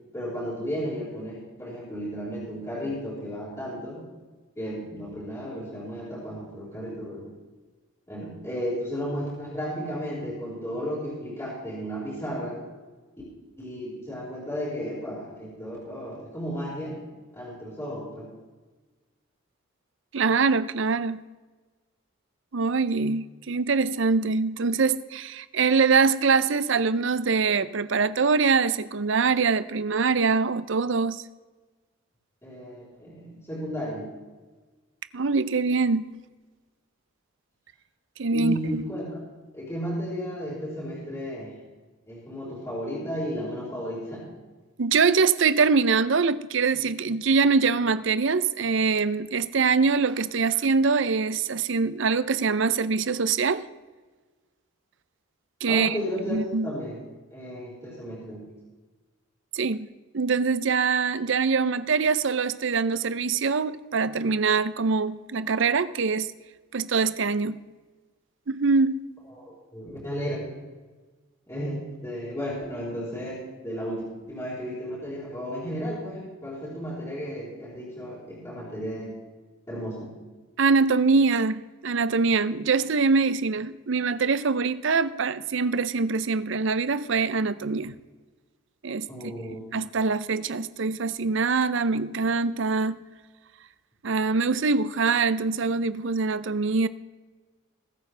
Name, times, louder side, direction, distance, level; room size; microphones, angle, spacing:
voice 1, 0.1-4.0 4.6-7.3 8.1-12.6 13.6-17.0 17.3-18.3 32.4-34.1 38.3-39.2 39.5-41.5 42.1-44.2 55.7-57.0 57.3-58.5 69.3-69.4 69.7-70.5 71.5-74.0 74.3-79.1 79.7-80.1 89.1-89.6, equal, 15° left, 4.7 m, -34 dB
voice 2, 20.1-21.2 22.5-31.2 35.1-36.1 38.2-38.8 44.8-53.6 55.6-56.0 56.3-56.7 59.5-59.9 60.1-66.3 66.7-67.6 68.5-69.0 80.6-87.9 88.8-89.1 89.7-93.0 94.0-96.9, right 4 dB, 60° right, 0.6 m, -23 dB
21.5 x 9.3 x 3.4 m
head